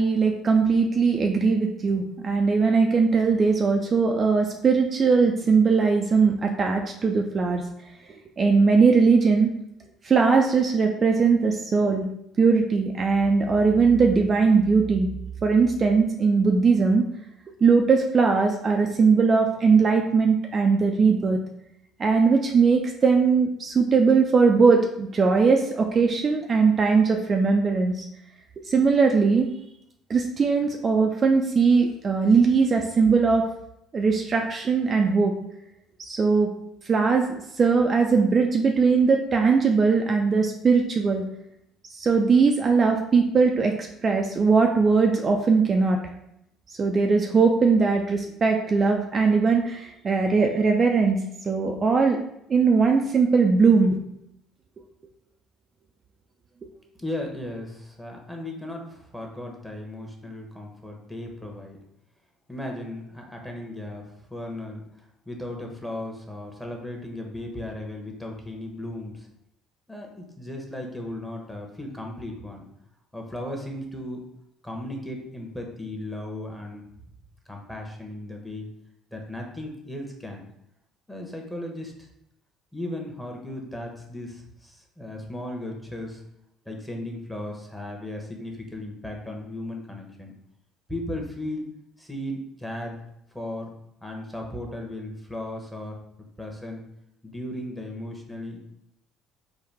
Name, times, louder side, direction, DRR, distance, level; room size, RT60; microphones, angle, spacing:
voice 1, 0.0-7.6 8.1-9.5 10.0-12.1 12.4-15.1 15.4-17.0 17.6-21.4 22.0-28.0 28.7-29.5 30.1-33.4 33.9-35.3 36.1-36.5 36.8-37.3 37.6-41.2 41.9-46.0 46.8-51.2 51.5-52.2 52.5-54.0, right 4 dB, 40° right, 2 dB, 0.4 m, -20 dB
voice 2, 57.0-61.8 62.5-64.0 64.3-69.3 69.9-72.6 73.1-74.2 74.6-76.8 77.5-78.7 79.1-80.4 81.1-82.1 82.7-86.2 86.6-90.3 90.9-91.7 92.0-93.0 93.3-93.7 94.0-95.9 96.4-96.8 97.2-98.6, left 1 dB, 5° left, 0 dB, 1.1 m, -36 dB
3.8 x 2.2 x 3.5 m, 0.78 s
hypercardioid pair, 60°, 0 cm